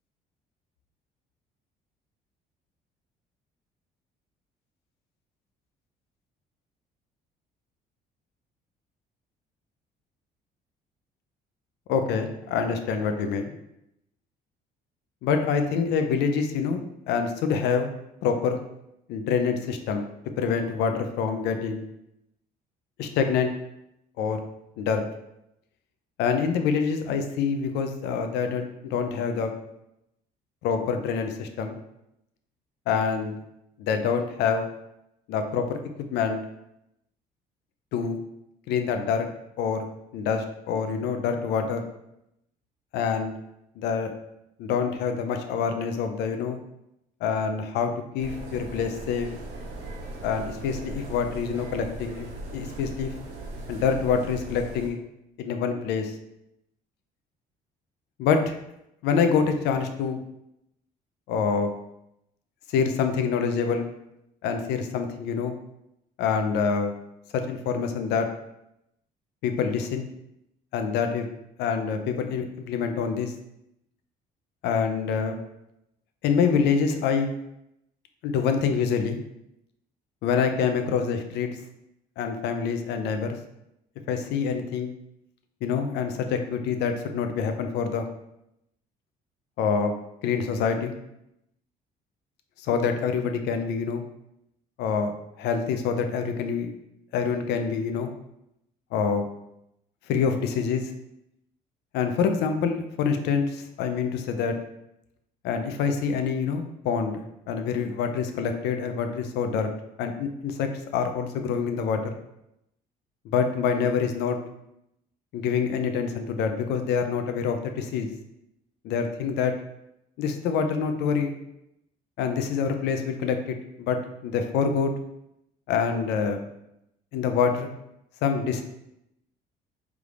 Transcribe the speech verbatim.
Okay, I understand what you mean. But I think a villages, you know, and should have proper drainage system to prevent water from getting stagnant or dirt. And in the villages, I see because uh, they don't don't have the proper drainage system, and they don't have the proper equipment to clean the dirt or dust or you know dirt water, and they don't have the much awareness of the you know and how to keep your place safe, and especially if water is you know collecting, especially if dirt water is collecting in one place. But when I got a chance to uh, share something knowledgeable and share something you know and uh, such information that people listen, and that if, and uh, people im- implement on this. And uh, in my villages I do one thing usually when I came across the streets and families and neighbors. If I see anything you know and such activities that should not be happen for the uh, clean society, so that everybody can be you know uh, healthy, so that every can be, everyone can be you know uh, free of diseases. And for example, for instance, I mean to say that, and if I see any you know pond and where water is collected and water is so dirt and in- insects are also growing in the water, but my neighbor is not giving any attention to that because they are not aware of the disease. They are think that this is the water, not to worry, and this is our place, we collect it. But they forgot, and uh, in the water some dis-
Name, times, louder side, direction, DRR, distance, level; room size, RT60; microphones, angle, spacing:
voice 1, 11.9-13.5 15.2-17.9 18.2-18.6 19.1-20.1 20.4-21.8 23.0-23.5 24.2-24.4 24.8-25.0 26.2-29.5 30.6-31.8 32.9-33.4 33.8-34.7 35.3-35.8 36.1-36.4 37.9-38.2 38.7-39.3 39.6-39.9 40.1-41.8 42.9-43.4 43.8-44.1 44.6-46.6 47.2-49.3 50.2-52.3 52.5-53.1 53.7-55.0 55.4-56.1 58.2-58.6 59.0-60.2 61.3-61.7 62.7-63.9 64.4-65.5 66.2-66.9 67.3-68.3 69.4-70.1 70.7-71.3 71.6-73.3 74.6-75.4 76.2-77.3 78.2-79.2 80.2-81.6 82.2-83.4 84.1-84.9 85.6-88.1 89.6-89.9 90.2-91.0 92.6-94.0 94.8-95.1 95.4-96.7 97.1-98.1 98.9-99.2 100.1-100.8 101.9-104.5 105.4-109.7 110.0-112.0 113.2-114.4 115.3-118.1 118.8-119.5 120.2-121.3 122.2-124.0 124.2-124.9 125.7-126.5 127.1-127.7 128.2-128.6, left 6 dB, 85° left, 6 dB, 0.5 m, -26 dB
sound 1, 48.2-54.9, right 2 dB, 80° right, 0.9 m, -38 dB
4.8 x 3.3 x 2.4 m, 0.82 s
cardioid pair, 110°, 17 cm